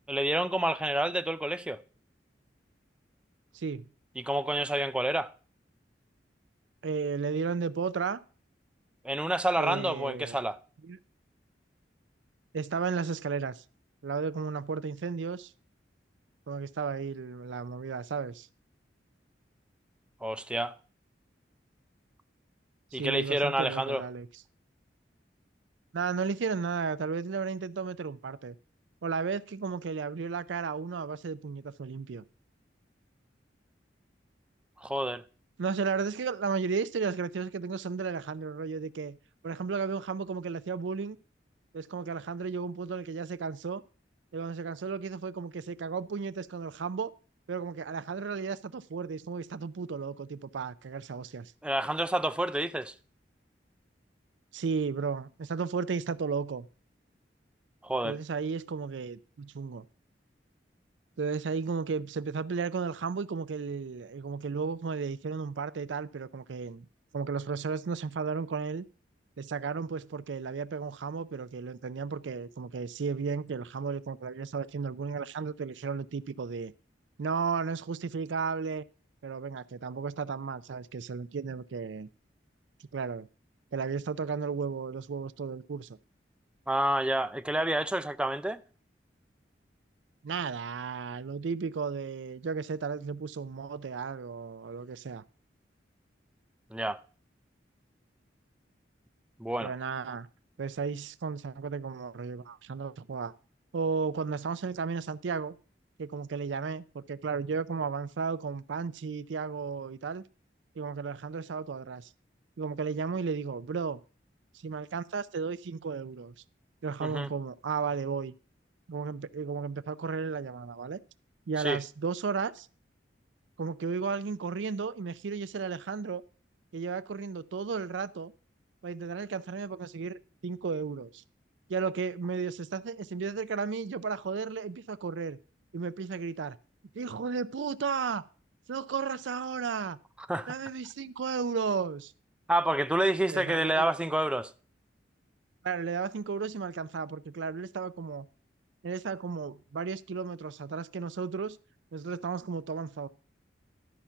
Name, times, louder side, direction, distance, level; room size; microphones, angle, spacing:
voice 1, 0.1-1.8 4.2-5.3 9.0-10.6 20.2-20.7 22.9-24.0 34.8-35.2 51.6-52.9 57.8-58.2 86.7-88.6 96.7-97.0 99.4-99.7 117.0-117.3 121.6-121.8 140.3-140.5 142.5-144.5, right 1 dB, 5° right, 0.4 m, -28 dB
voice 2, 3.5-3.9 6.8-8.2 9.6-10.4 10.8-11.0 12.5-13.6 14.0-15.5 16.5-18.5 22.9-24.3 25.9-28.6 29.0-32.2 35.6-39.2 39.4-41.2 41.7-43.8 44.3-47.1 47.5-51.5 54.5-56.7 58.0-59.9 61.2-66.9 67.1-68.8 69.4-76.7 77.2-78.8 79.2-82.1 82.9-83.3 83.7-85.9 90.2-95.2 99.6-100.3 100.6-103.3 103.7-105.6 106.0-110.2 110.8-112.1 112.6-114.0 114.6-116.3 116.8-118.3 118.9-121.0 121.5-122.7 123.6-126.2 126.7-128.3 128.8-131.2 131.7-135.4 135.7-136.6 136.9-138.2 138.7-140.0 140.5-142.1 143.3-143.9 145.6-148.3 148.8-151.6 151.9-153.1, right 5 dB, 90° right, 0.5 m, -34 dB
12.5 x 5.8 x 5.7 m
head